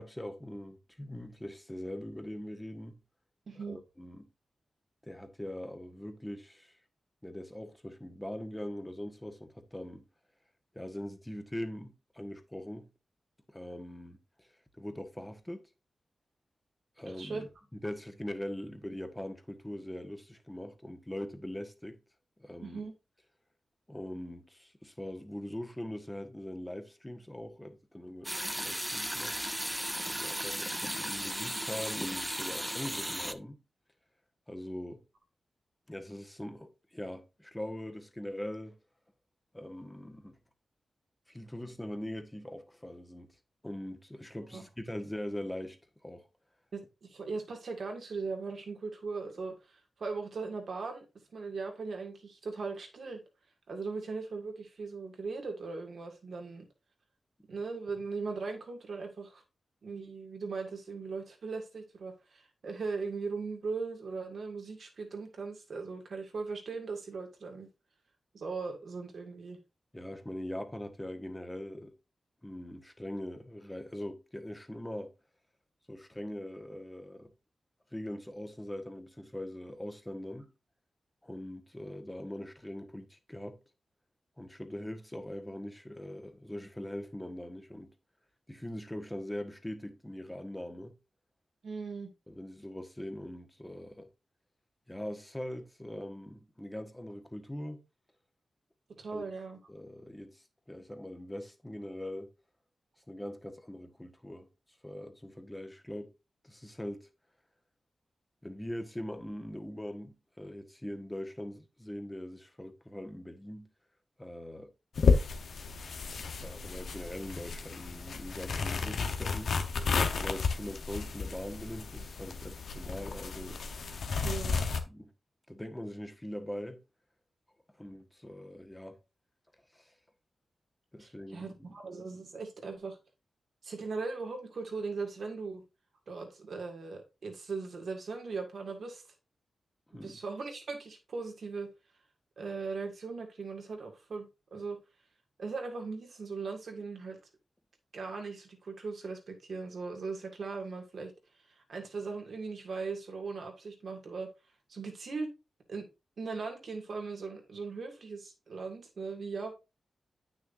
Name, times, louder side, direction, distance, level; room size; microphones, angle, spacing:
voice 1, 0.0-2.9 3.5-4.3 5.0-6.8 7.2-10.1 10.7-12.9 13.5-14.5 14.7-15.7 17.0-22.0 22.4-22.8 23.9-29.4 30.1-33.6 34.5-35.0 35.9-38.8 39.5-40.4 41.3-43.3 43.6-46.2 69.9-72.0 72.4-75.1 75.9-77.3 77.9-80.5 81.2-83.6 84.4-87.9 88.5-90.9 92.3-94.1 94.9-97.8 99.1-99.2 99.7-102.3 103.1-104.5 104.8-106.1 106.4-107.1 108.4-113.7 114.2-114.7 116.0-119.5 120.1-123.6 124.9-125.1 125.5-126.8 127.8-129.0 129.7-129.9 130.9-131.5 139.9-140.2, left 1 dB, 10° left, 1.4 m, -42 dB
voice 2, 3.5-3.8 17.1-17.4 22.6-22.9 44.5-44.6 46.7-51.1 51.3-53.2 53.7-56.7 57.5-59.4 59.8-67.7 68.3-69.6 91.6-92.1 99.0-99.6 124.2-124.7 131.0-133.0 133.6-135.6 136.1-139.0 139.9-141.7 142.4-144.8 145.4-147.2 147.9-151.1 151.7-154.3 154.7-155.3 155.7-155.9 156.2-159.5, right 4 dB, 75° right, 2.0 m, -39 dB
Water Faucet, 28.2-33.3, equal, 5° right, 0.6 m, -35 dB
zipper (pants), 114.9-124.8, left 5 dB, 80° left, 0.9 m, -32 dB
9.0 x 6.4 x 2.6 m
cardioid pair, 60°, 0 cm